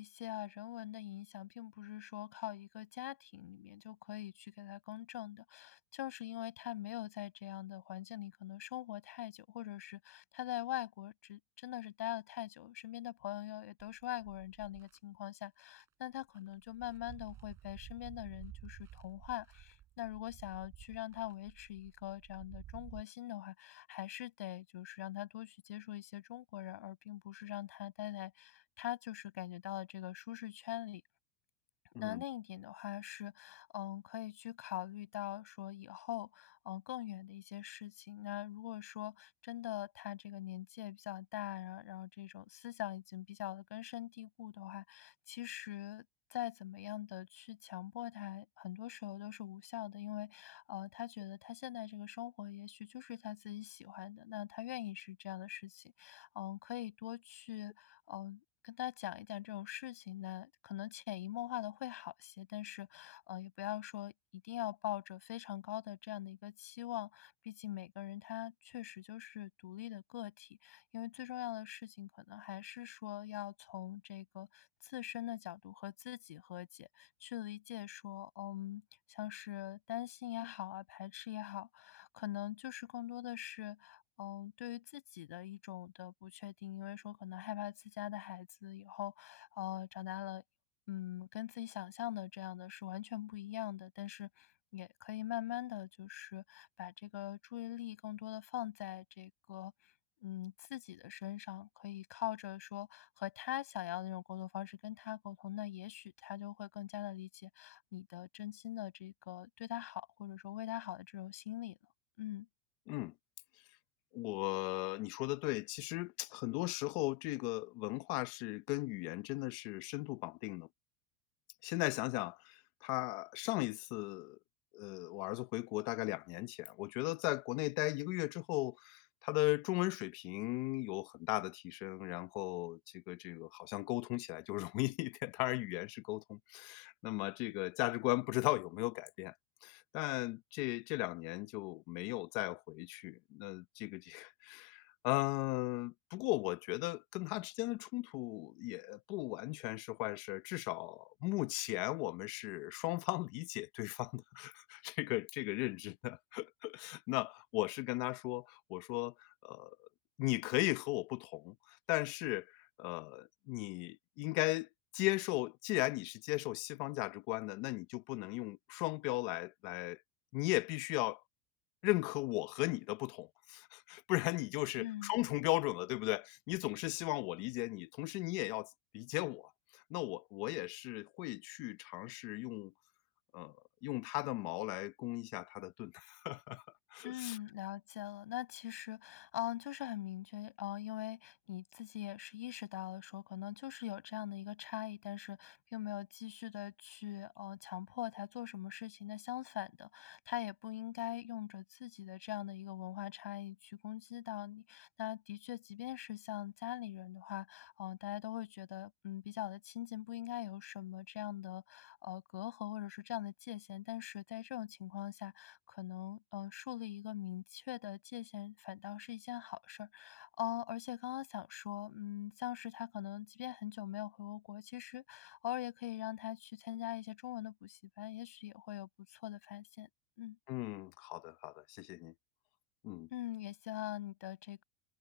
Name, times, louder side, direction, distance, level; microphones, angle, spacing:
voice 1, 0.0-31.0 32.0-46.0 46.3-78.8 79.1-90.4 90.9-99.7 100.2-111.8 112.2-112.5 174.8-175.1 187.0-229.9 230.2-230.4 233.1-234.6, left 15 dB, 90° left, 7.6 m, -43 dB
sound 1, 13.8-15.0 15.7-15.8 16.1-23.0, right 13 dB, 35° right, 5.7 m, -53 dB
voice 2, 114.1-120.7 121.6-124.4 124.7-139.3 139.6-159.9 160.2-164.7 164.9-170.0 170.3-171.2 171.8-182.7 183.3-183.5 183.8-186.6 186.9-187.4 230.5-232.1 232.8-233.1, left 22 dB, 55° left, 1.0 m, -37 dB
supercardioid pair, 145°, 8 cm